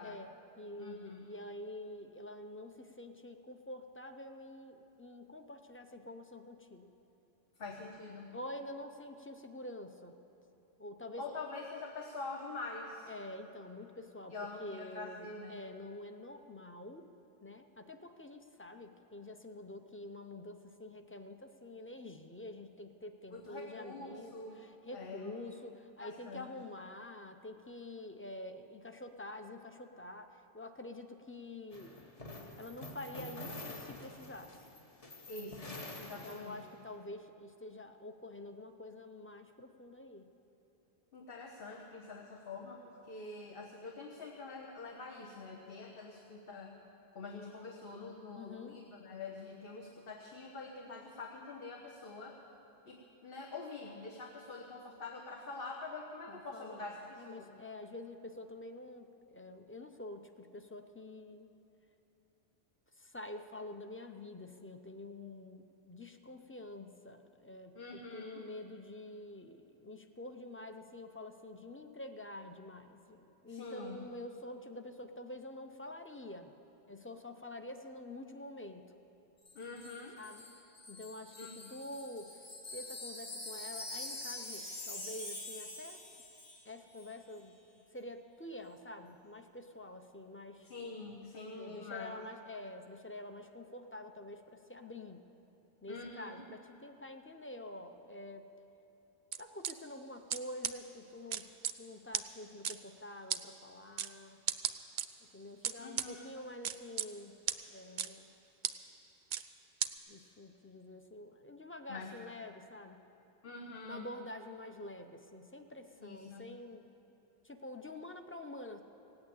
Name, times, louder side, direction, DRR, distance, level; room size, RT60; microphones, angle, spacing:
voice 1, 0.0-6.9 8.3-10.2 10.8-11.4 13.1-17.1 17.4-32.1 32.6-34.7 36.1-40.3 48.4-48.8 56.3-61.5 63.0-76.5 76.9-78.9 80.2-80.5 80.9-82.4 82.7-86.0 86.7-87.6 87.9-90.7 91.5-95.2 95.8-98.5 99.4-101.5 101.8-104.4 105.2-107.4 107.7-108.3 110.1-113.0 113.9-116.9 117.4-118.8, left 1 dB, 15° left, 6 dB, 0.5 m, -47 dB
voice 2, 0.8-1.3 7.6-8.3 11.2-13.1 14.3-15.5 23.3-24.6 24.9-25.4 26.0-26.5 35.3-36.6 41.1-46.7 47.1-52.4 52.9-53.0 53.2-57.5 67.7-68.4 73.5-74.0 79.5-80.2 81.4-81.7 90.6-92.1 95.9-96.4 105.8-106.3 111.9-112.1 113.4-114.1 116.0-116.4, left 3 dB, 65° left, -1 dB, 1.3 m, -45 dB
sound 1, 31.7-36.9, left 1 dB, 35° left, 1.2 m, -47 dB
Wind chime, 79.5-86.7 86.9-87.1, left 2 dB, 85° left, 2.1 m, -46 dB
sound 2, 99.3-99.7 100.3-100.4 100.6-100.7 101.3-101.7 102.1-102.2 102.6-102.7 103.3-103.4 104.0-104.1 104.5-105.0 105.6-106.1 106.6-107.1 107.5-107.6 108.0-108.1 108.6-108.7 109.3-109.4 109.8-109.9, right 9 dB, 55° right, 0.6 m, -34 dB
17.0 x 8.9 x 8.6 m, 2.9 s
omnidirectional pair, 1.1 m